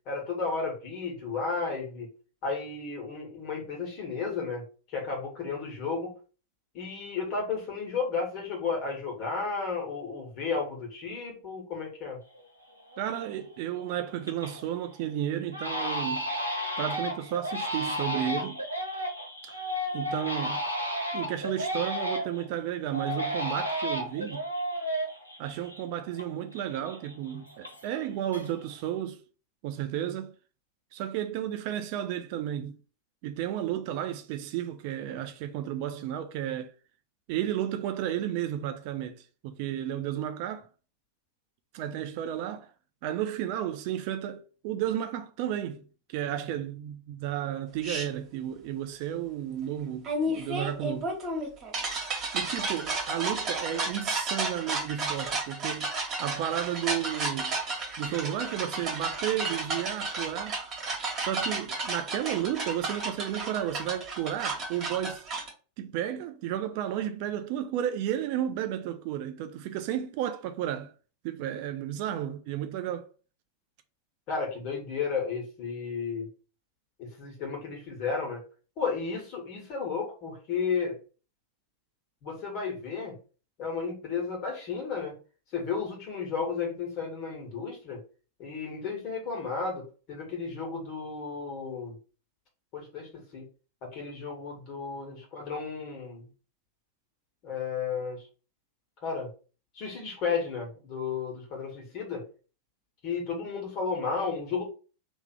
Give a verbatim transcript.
Era toda hora vídeo, live. Aí um- uma empresa chinesa, né, que acabou criando o jogo. E eu tava pensando em jogar. Você já chegou a a jogar ou, ou ver algo do tipo? Como é que é? Cara, eu na época que lançou não tinha dinheiro, então praticamente eu só assisti sobre ele. Então, em questão da história, eu não vou ter muito a agregar, mas o combate que eu vi, achei um combatezinho muito legal. Tipo, é, é igual aos outros Souls, com certeza. Só que ele tem um diferencial dele também. E tem uma luta lá em específico, que é, acho que é contra o boss final, que é. Ele luta contra ele mesmo, praticamente. Porque ele é o Deus Macaco. Aí tem a história lá. Aí no final você enfrenta o Deus Macaco também. Que é, acho que é da antiga era. Que o- e você é o novo. En O Deus Macaco effet, et novo. boîte en métal. E tipo, a luta é insanamente de forte, porque a parada do, do Souls-like é você bater, desviar, curar. Só que naquela luta você não consegue nem curar, você vai curar, o boss te pega, te joga pra longe, pega a tua cura e ele mesmo bebe a tua cura. Então tu fica sem pote pra curar. Tipo, é, é bizarro e é muito legal. Cara, que doideira esse, esse sistema que eles fizeram, né? Pô, e isso, isso é louco, porque você vai ver, é uma empresa da China, né? Você vê os últimos jogos aí que tem saído na indústria e muita gente tem reclamado. Teve aquele jogo do. Poxa, até esqueci. Aquele jogo do Esquadrão. é, Cara, Suicide Squad, né? Do, do Esquadrão Suicida, que todo mundo falou mal. Um jogo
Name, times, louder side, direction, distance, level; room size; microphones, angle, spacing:
voice 1, 0.1-2.1 2.4-6.1 6.7-12.2 74.3-76.3 77.0-78.4 78.8-81.0 82.2-83.2 83.6-85.1 85.5-88.0 88.4-92.0 92.7-93.5 93.8-96.3 97.4-98.3 99.0-99.3 99.7-102.2 103.0-104.6, left 5 dB, 40° left, 1.9 m, -33 dB
Crying sobbing, 12.4-12.5 12.9-13.4 13.8-14.6 14.9-15.1 15.5-22.5 22.9-26.3 26.5-28.0 28.3-28.9, equal, 90° right, 1.0 m, -33 dB
voice 2, 13.0-16.3 16.8-18.6 19.4-19.6 19.9-20.6 21.1-24.5 25.4-29.2 29.6-30.4 30.9-32.8 33.2-36.7 37.3-40.7 41.7-42.7 43.0-51.1 52.3-57.6 58.0-60.6 60.9-65.2 65.8-70.9 71.2-73.1, right 11 dB, 45° right, 0.4 m, -33 dB
sound 1, 47.8-48.1 50.0-65.5, right 2 dB, 30° right, 1.7 m, -32 dB
3.3 x 3.1 x 4.7 m
figure-of-eight pair, 90°, 0 cm